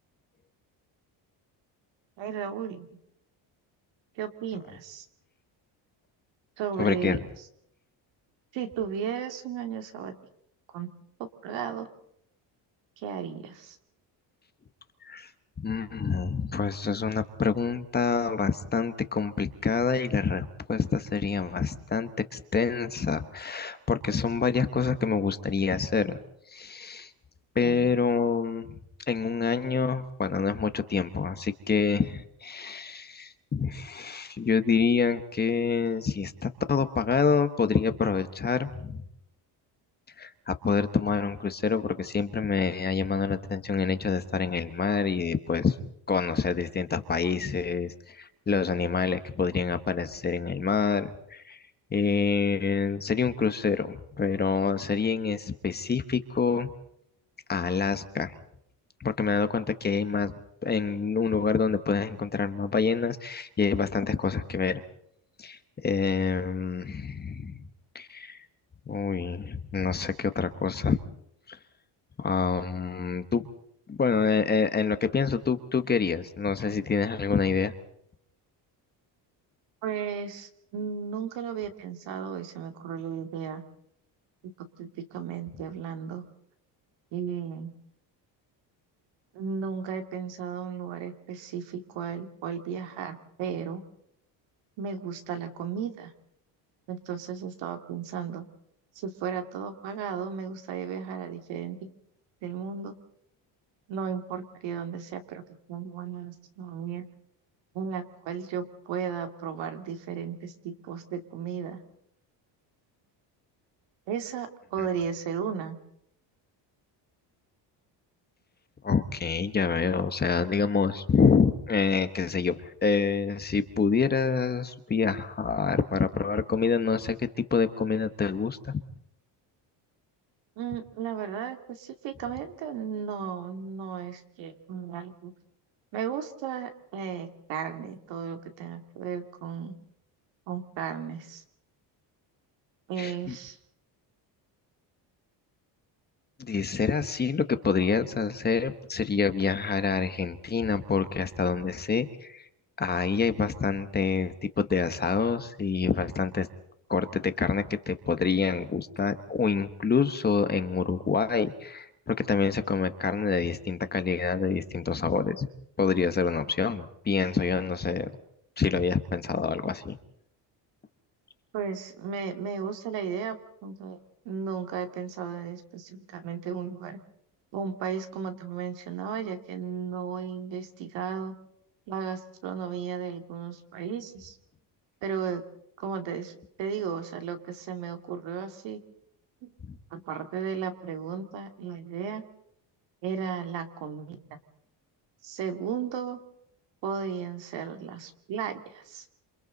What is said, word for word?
Ay, Raúl, ¿qué opinas ¿Sobre qué? sobre si tuvieras un año sabático con todo pagado, qué harías? Mm, pues es una pregunta bastante complicada y la respuesta sería bastante extensa, porque son varias cosas que me gustaría hacer, Sí, pero mm, en un año, bueno, no es mucho tiempo, así que yo diría que si está todo pagado, podría aprovechar a poder tomar un crucero porque siempre me ha llamado la atención el hecho de estar en el mar y pues conocer distintos países, los animales que podrían aparecer en el mar. Eh, sería un crucero, pero sería en específico a Alaska, porque me he dado cuenta que hay más en un lugar donde puedes encontrar más ballenas y hay bastantes cosas que ver. Em, uy, no sé qué otra cosa. Am, tú, bueno, eh, eh, en lo que pienso, tú, tú querías. No sé si tienes alguna idea. pues nunca lo había pensado y se me ocurrió la idea, hipotéticamente hablando, y nunca he pensado en un lugar específico al cual viajar, pero me gusta la comida. Entonces estaba pensando, si fuera todo pagado, me gustaría viajar a diferentes del mundo. No importaría dónde sea, pero que tenga buena gastronomía en la cual yo pueda probar diferentes tipos de comida. Esa podría ser una. Ok, ya veo. O sea, digamos, eh, qué sé yo. Eh, si pudieras viajar para probar comida, no sé qué tipo de comida te gusta. Mm, La verdad, específicamente, no, no es que mm, algo. Me gusta eh, carne, todo lo que tenga que ver con, con carnes. Es, De ser así, lo que podrías hacer sería viajar a Argentina, porque hasta donde sé, ahí hay bastantes tipos de asados y bastantes cortes de carne que te podrían gustar, o incluso en Uruguay, porque también se come carne de distinta calidad, de distintos sabores. Podría ser una opción, pienso yo, no sé si lo habías pensado algo así. pues me, me gusta la idea, porque nunca he pensado en específicamente en un lugar o un país como te mencionaba, ya que no he investigado la gastronomía de algunos países. Pero eh, como te, te digo, o sea, lo que se me ocurrió así, aparte de la pregunta, la idea era la comida. Segundo, podrían ser las playas.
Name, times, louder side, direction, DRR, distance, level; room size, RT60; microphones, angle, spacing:
voice 1, 2.2-2.9 4.2-5.1 6.6-7.2 8.5-10.1 10.7-10.9 11.2-11.9 13.0-13.8 27.6-27.9 79.8-83.6 84.6-86.2 87.1-87.7 89.3-93.8 94.8-96.1 96.9-98.4 99.0-101.8 102.4-103.0 103.9-105.4 105.7-107.0 107.7-111.8 114.1-115.8 130.6-135.3 135.9-139.7 140.5-141.4 142.9-143.6 171.5-174.0 174.2-177.0 177.5-181.4 181.9-184.4 185.0-185.4 185.8-188.8 189.4-189.5 189.9-192.2 193.0-194.4 195.2-196.2 196.8-199.0, right 7 dB, 80° right, 7 dB, 2.6 m, -35 dB
voice 2, 6.8-7.2 15.0-15.3 15.6-26.2 26.5-27.1 27.5-28.8 29.1-39.0 40.2-45.8 46.1-51.6 51.9-56.7 57.5-58.3 59.0-60.3 60.6-64.8 65.4-67.6 67.9-68.4 68.9-71.0 71.5-71.6 72.2-73.5 73.9-77.7 118.8-128.8 143.0-143.4 146.4-152.4 152.8-156.5 156.9-165.5 165.8-168.1 168.6-170.0 189.7-189.8, left 5 dB, 20° left, 10 dB, 1.1 m, -27 dB
28.0 x 27.0 x 4.0 m, 0.73 s
cardioid pair, 160°, 44 cm